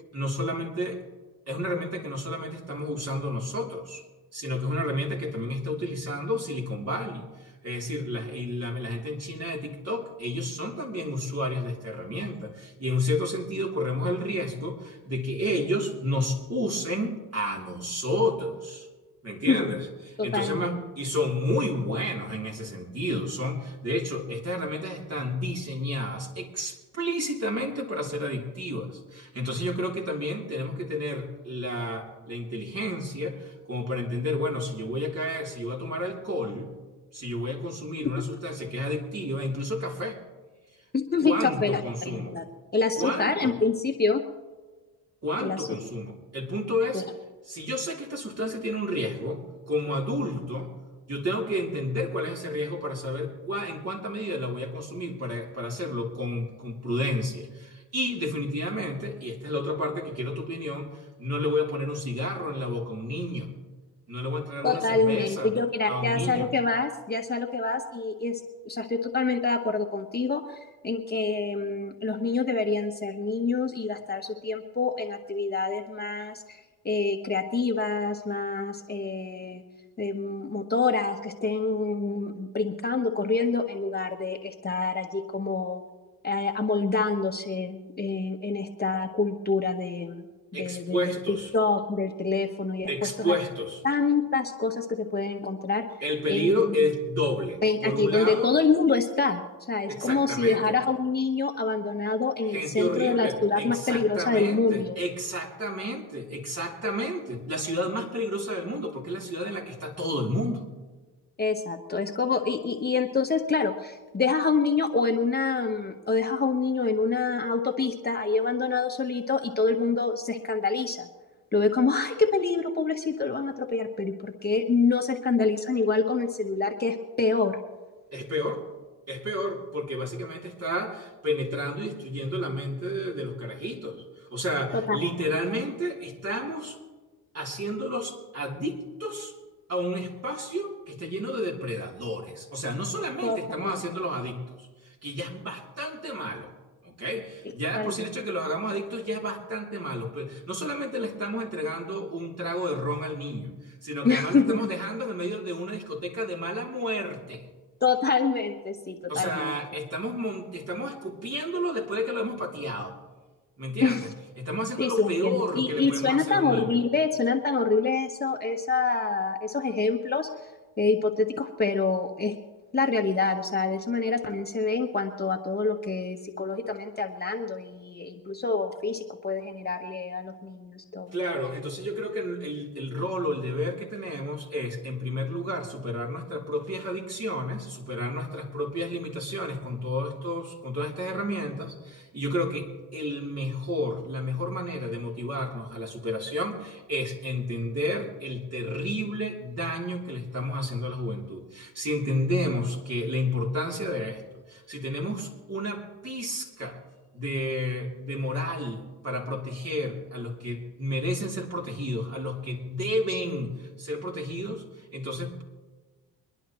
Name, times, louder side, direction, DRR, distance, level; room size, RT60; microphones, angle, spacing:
voice 1, 0.1-1.0 1.5-4.0 4.3-18.9 19.2-36.7 37.1-40.2 41.2-42.4 42.9-43.5 45.2-47.0 47.5-50.7 51.1-63.5 64.1-65.5 65.9-66.5 90.5-91.5 92.9-93.8 96.0-98.5 99.9-100.7 102.5-110.6 128.1-128.6 129.1-136.8 137.3-139.3 139.7-144.4 145.0-146.5 146.8-157.4 159.1-162.9 163.6-164.1 164.4-166.7 181.1-204.2 204.5-206.8 207.1-215.4, left 1 dB, 40° right, 0 dB, 3.2 m, -31 dB
voice 2, 20.2-20.8 40.9-42.4 42.7-44.2 45.4-45.7 46.9-47.0 64.6-79.6 80.0-85.8 86.2-90.3 90.6-93.3 93.8-95.9 96.3-96.5 97.6-104.9 111.4-121.1 121.5-127.6 134.7-135.0 143.2-143.4 143.7-144.0 147.7-148.1 154.0-154.6 157.8-159.5 163.8-164.0 164.8-170.3 170.8-172.3 172.7-181.1, left 4 dB, 25° left, 4 dB, 1.1 m, -26 dB
23.5 x 11.0 x 3.1 m, 1.3 s
supercardioid pair, 70°, 40 cm